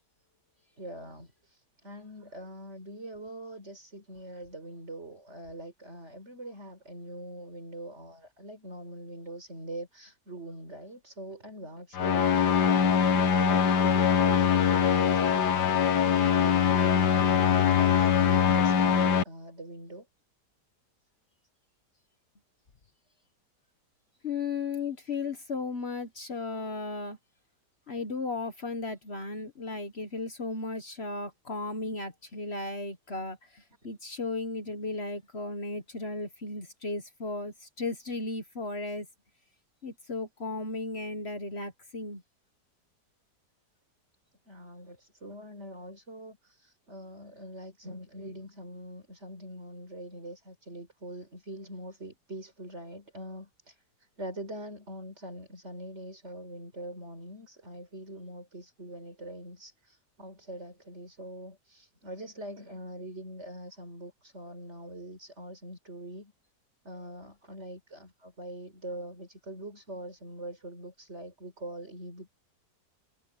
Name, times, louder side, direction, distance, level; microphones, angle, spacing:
voice 1, 0.8-15.7 16.1-20.1 44.5-66.3 66.8-72.3, right 1 dB, 40° right, 5.2 m, -43 dB
sound 1, 11.9-19.2, left 7 dB, 80° left, 1.9 m, -23 dB
voice 2, 24.2-27.2 27.9-39.1 39.8-42.2, left 3 dB, 40° left, 1.5 m, -35 dB
omnidirectional pair, 1.8 m